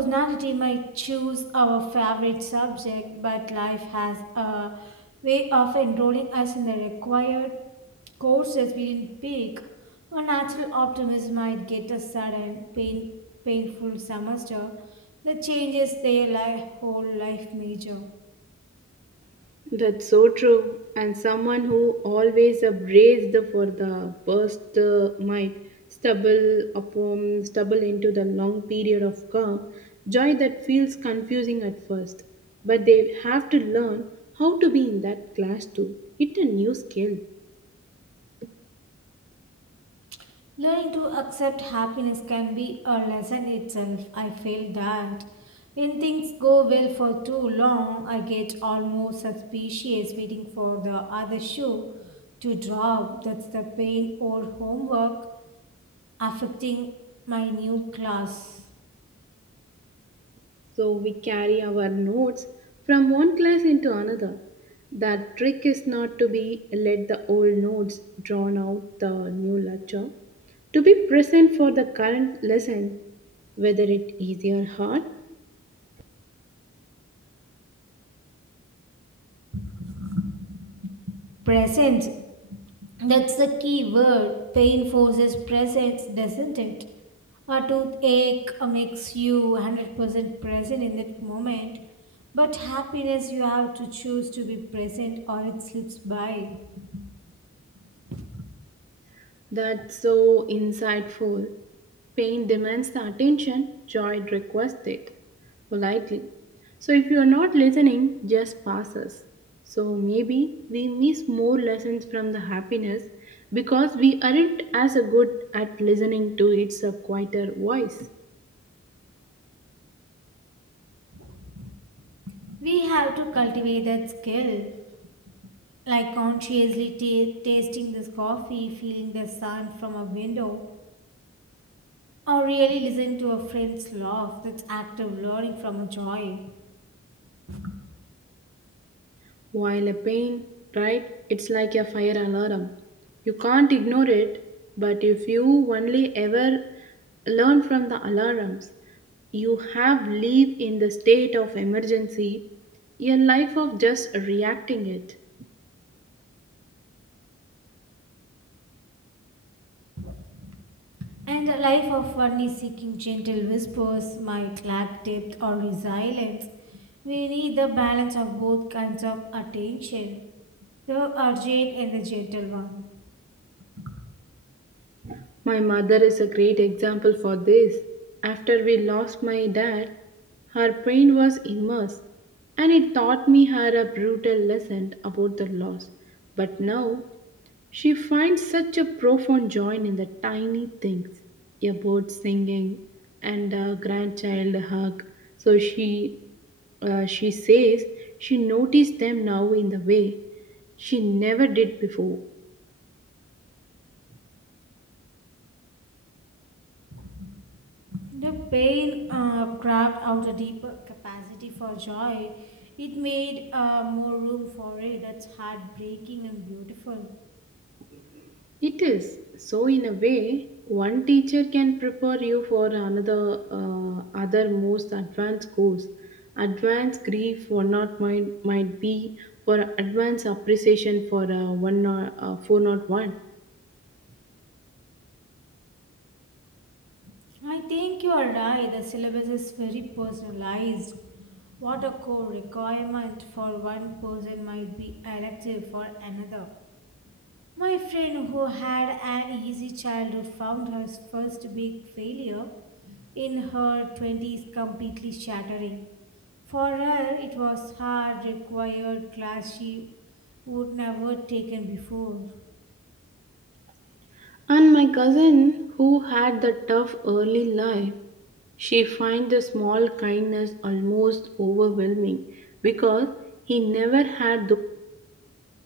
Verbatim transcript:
Personality might choose our favorite subject, but life has a way of enrolling us in the required courses we didn't pick. A natural optimist might get a sudden, pain, painful semester that changes their life, whole life major. That's so true. And someone who always braced for the burst uh, might stumble upon stumble into the long period of calm joy that feels confusing at first. But they have to learn how to be in that class too. It's a new skill. Learning to accept happiness can be a lesson itself. I feel that when things go well for too long, I get almost suspicious waiting for the other shoe to drop. That's the pain old homework affecting my new class. So we carry our notes from one class into another. The trick is not to be let the old notes drawn out the new lecture, to be present for the current lesson, whether it easy or hard. Present. That's the key word. Pain forces presence, doesn't it? A toothache uh, makes you one hundred percent present in that moment. But happiness, you have to choose to be present or it slips by. That's so insightful. Pain demands the attention, joy requests it politely. So if you are not listening, just passes. So maybe we miss more lessons from the happiness because we aren't as good at listening to its a quieter voice. We have to cultivate that skill, like consciously ta- tasting this coffee, feeling the sun from a window, or really listening to a friend's laugh. That's active learning from a joy. While a pain, right? It's like a fire alarm. You can't ignore it, but if you only ever learn from the alarms, you have live in the state of emergency, a life of just reacting it. And a life of only seeking gentle whispers might lack depth or resilience. We need the balance of both kinds of attention, the urgent and the gentle one. My mother is a great example for this. After we lost my dad, her pain was immense, and it taught me her a brutal lesson about the loss. But now she finds such a profound joy in the tiny things, a bird singing and a grandchild hug. So she uh, she says she noticed them now in the way she never did before. The pain uh, carved out a deeper capacity for joy. It made uh, more room for it. That's heartbreaking and beautiful. It is. So, in a way, one teacher can prepare you for another, uh, other most advanced course. Advanced grief for not might, might be for advanced appreciation for uh, one not, uh, four not one. I think you are right. The syllabus is very personalized. What a core requirement for one person might be elective for another. My friend who had an easy childhood found her first big failure in her twenties completely shattering. For her, it was hard, required class she would never taken before. And my cousin, who had the tough early life, she finds the small kindness almost overwhelming because he never had the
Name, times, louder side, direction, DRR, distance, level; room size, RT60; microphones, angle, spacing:
voice 1, 0.0-4.9 5.2-7.5 8.2-9.5 10.1-13.1 13.5-14.7 15.2-18.1 40.6-45.2 45.8-52.1 52.4-55.2 56.2-56.9 57.3-58.5 79.5-82.1 82.5-82.6 83.0-86.7 87.5-91.8 92.3-97.0 98.1-98.4 121.1-121.2 121.6-121.7 122.4-124.7 125.9-130.6 132.3-136.4 137.5-137.7 160.0-160.1 160.4-160.6 161.2-166.4 167.0-170.2 170.9-172.8 173.8-173.9 206.9-207.3 207.9-210.7 211.0-212.3 212.8-217.1 237.4-241.3 241.6-246.5 247.6-252.5 252.9-255.8 256.5-259.8 260.5-262.3, right 3 dB, 85° right, 6 dB, 1.8 m, -26 dB
voice 2, 19.7-25.5 26.0-29.6 30.1-32.1 32.6-34.0 34.4-35.9 36.2-37.2 60.8-62.4 62.9-64.4 64.9-68.0 68.2-70.1 70.7-73.0 73.6-75.1 99.5-101.5 102.2-105.0 105.7-106.3 106.9-109.1 109.8-113.0 113.5-118.0 139.5-142.7 143.3-144.3 144.8-146.7 147.3-148.6 149.3-152.4 153.0-155.0 175.0-177.8 178.2-179.9 180.5-181.9 182.6-185.8 186.4-187.0 187.7-191.1 191.6-192.8 193.2-195.0 195.5-196.1 196.8-197.8 198.2-200.2 200.8-202.2 218.6-219.1 219.5-225.8 226.4-229.1 229.5-233.1 264.5-267.9 268.6-272.2 272.6-273.1 273.5-274.6, right 3 dB, 35° right, 13 dB, 0.7 m, -22 dB
28.5 x 11.5 x 4.5 m, 0.98 s
head